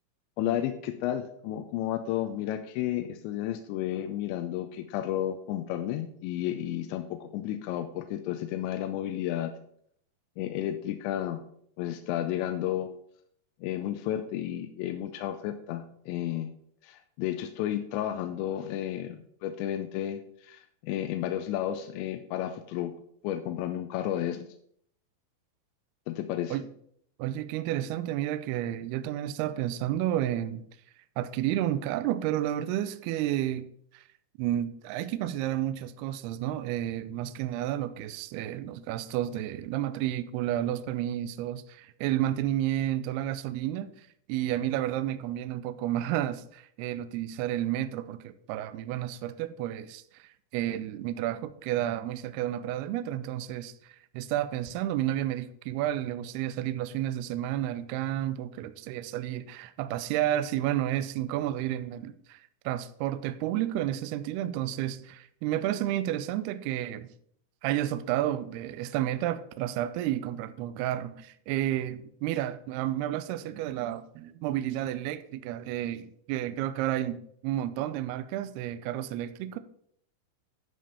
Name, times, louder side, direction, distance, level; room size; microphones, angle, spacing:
voice 1, 0.4-9.5 10.4-11.4 11.8-12.9 13.6-16.5 16.8-23.0 23.2-24.5 26.1-26.6, left 12 dB, 85° left, 2.9 m, -32 dB
voice 2, 27.2-30.6 31.2-33.7 33.9-34.0 34.4-43.9 44.3-67.1 67.6-79.6, right 12 dB, 90° right, 2.3 m, -31 dB
11.0 x 5.2 x 5.6 m
omnidirectional pair, 5.2 m